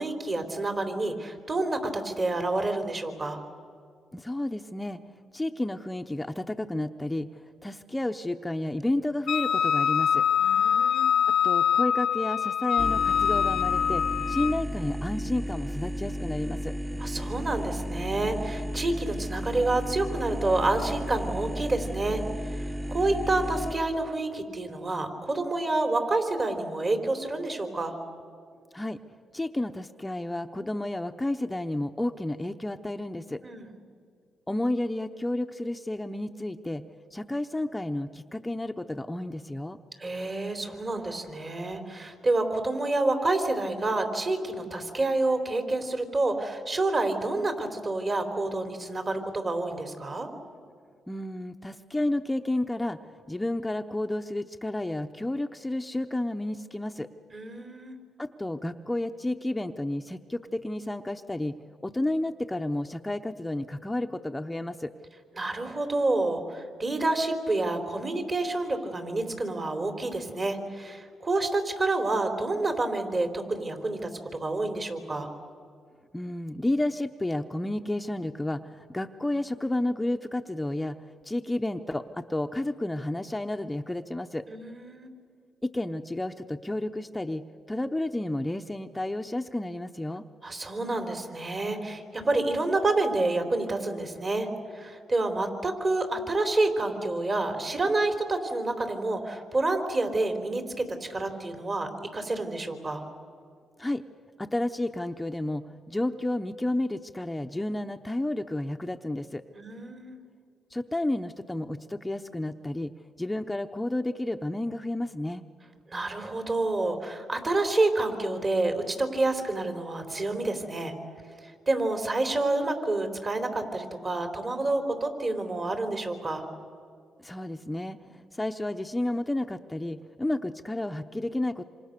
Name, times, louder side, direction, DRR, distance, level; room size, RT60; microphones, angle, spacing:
voice 1, 0.0-3.4 10.4-11.1 17.0-27.9 33.4-33.7 40.0-50.3 57.3-58.0 65.4-75.3 84.5-85.1 90.4-94.5 94.7-100.8 101.1-103.0 109.5-110.2 115.9-120.9 121.7-126.4, right 2 dB, 40° right, 6 dB, 3.9 m, -28 dB
voice 2, 4.1-5.0 5.3-10.3 11.4-16.8 28.7-29.0 29.3-33.4 34.5-36.8 37.1-39.8 51.1-57.1 58.2-61.5 61.8-64.9 76.1-81.0 81.2-84.5 85.6-90.2 103.8-104.0 104.4-109.4 110.7-112.9 113.2-115.4 127.2-131.6, left 1 dB, 10° left, 6 dB, 0.8 m, -31 dB
Wind instrument woodwind instrument, 9.3-14.6, left 8 dB, 75° left, 0.7 m, -24 dB
sound 1, 12.8-23.7, equal, 15° right, 1.2 m, -34 dB
27.0 x 26.5 x 6.7 m, 2.1 s
cardioid pair, 75°, 0 cm